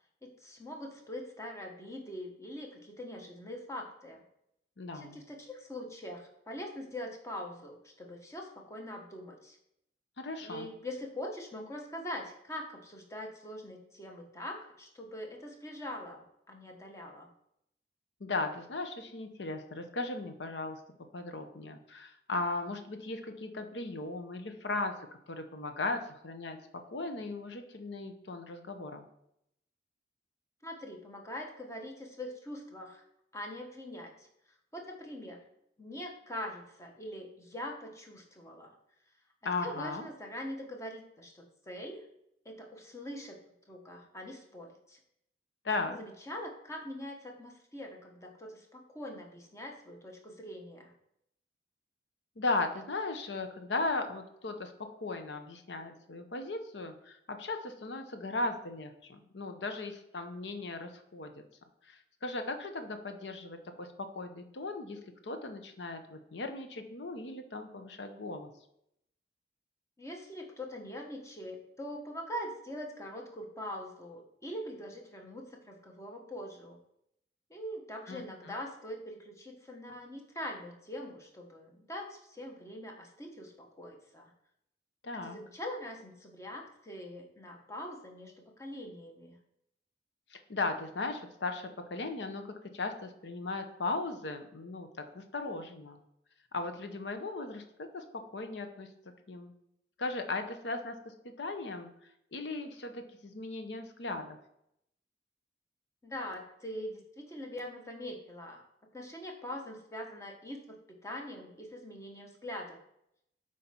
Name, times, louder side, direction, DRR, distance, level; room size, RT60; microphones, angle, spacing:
voice 1, 0.2-4.2 4.9-9.6 10.4-17.3 30.6-33.0 33.3-34.3 34.7-35.4 35.8-38.7 39.4-42.1 42.4-43.4 43.7-45.0 45.9-50.9 70.0-76.8 77.5-84.3 85.2-89.4 106.0-108.7 108.9-112.8, left 1 dB, 15° left, 1 dB, 1.1 m, -43 dB
voice 2, 4.8-5.2 10.2-10.7 18.2-20.8 21.1-25.0 25.3-26.6 26.9-29.1 39.4-40.1 45.6-46.0 52.4-54.7 55.0-61.3 61.9-63.9 64.1-68.5 78.1-78.2 85.0-85.4 90.3-96.0 96.5-99.5 100.0-101.9 102.3-104.4, left 3 dB, 85° left, 7 dB, 0.8 m, -37 dB
7.9 x 5.0 x 4.3 m, 0.77 s
head